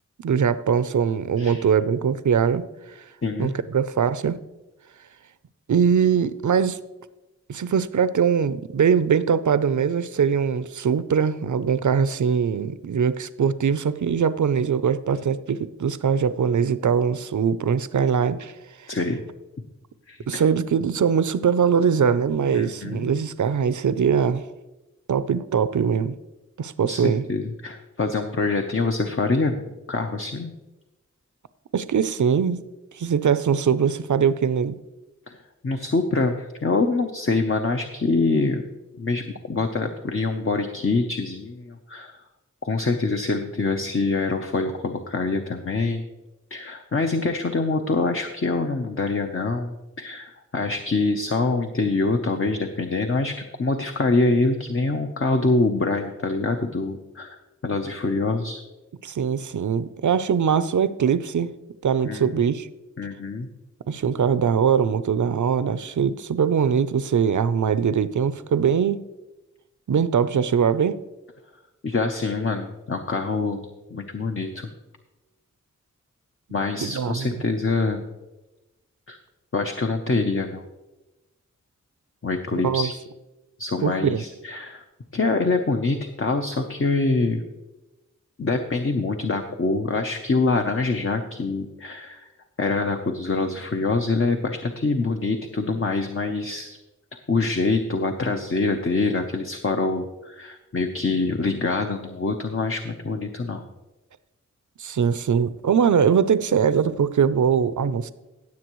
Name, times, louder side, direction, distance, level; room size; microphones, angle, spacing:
voice 1, 0.2-2.7 3.4-4.4 5.7-6.8 7.5-18.5 20.3-24.5 25.1-26.2 26.6-27.3 31.7-32.6 32.9-34.8 59.0-61.5 61.8-62.7 63.9-69.0 69.9-71.1 76.8-77.4 82.6-82.9 83.8-84.2 104.8-108.1, right 7 dB, 75° right, 0.6 m, -22 dB
voice 2, 3.2-3.5 18.9-19.2 20.1-20.4 22.5-23.1 26.8-30.5 35.3-35.4 35.6-38.6 39.0-42.2 42.6-46.1 46.5-58.6 62.0-62.3 63.0-63.5 71.8-74.7 76.5-78.0 79.1-79.2 79.5-80.6 82.2-82.9 83.6-84.8 85.1-87.4 88.4-92.3 92.6-96.8 97.3-103.7, left 3 dB, 45° left, 0.9 m, -25 dB
16.5 x 7.4 x 3.1 m
cardioid pair, 45°, 30 cm